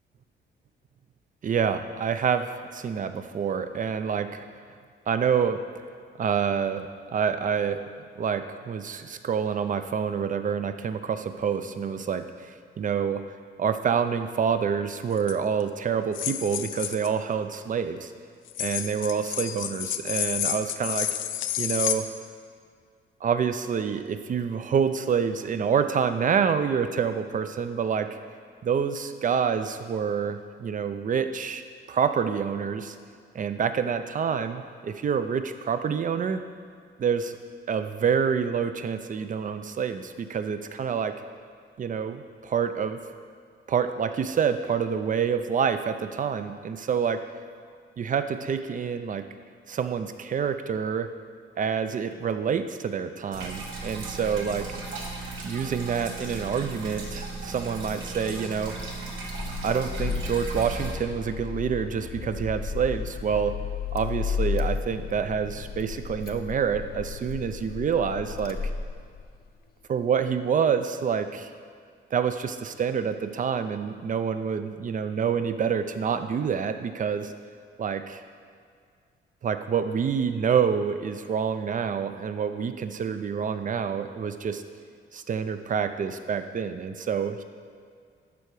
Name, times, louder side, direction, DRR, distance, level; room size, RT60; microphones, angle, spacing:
voice 1, 1.4-4.4 5.1-5.6 6.2-7.8 8.2-13.2 13.6-18.1 18.6-21.1 21.6-22.1 23.2-28.1 28.6-31.6 31.9-33.0 33.3-36.4 37.0-37.4 37.7-41.2 41.8-43.0 43.7-47.2 48.0-49.3 49.7-51.1 51.6-54.8 55.4-58.8 59.6-63.6 63.9-68.6 69.9-71.5 72.1-77.3 77.8-78.2 79.4-84.6 85.1-87.4, right 7 dB, 40° right, 9 dB, 0.6 m, -27 dB
sound 1, 15.2-15.3 16.1-17.1 18.5-22.0, left 11 dB, 80° left, 0.5 m, -30 dB
sound 2, 53.3-61.0, right 3 dB, 75° right, 1.6 m, -36 dB
Car / Engine starting, 59.4-69.4, left 6 dB, 50° left, 0.8 m, -33 dB
12.0 x 4.5 x 4.9 m, 2.1 s
cardioid pair, 90°, 20 cm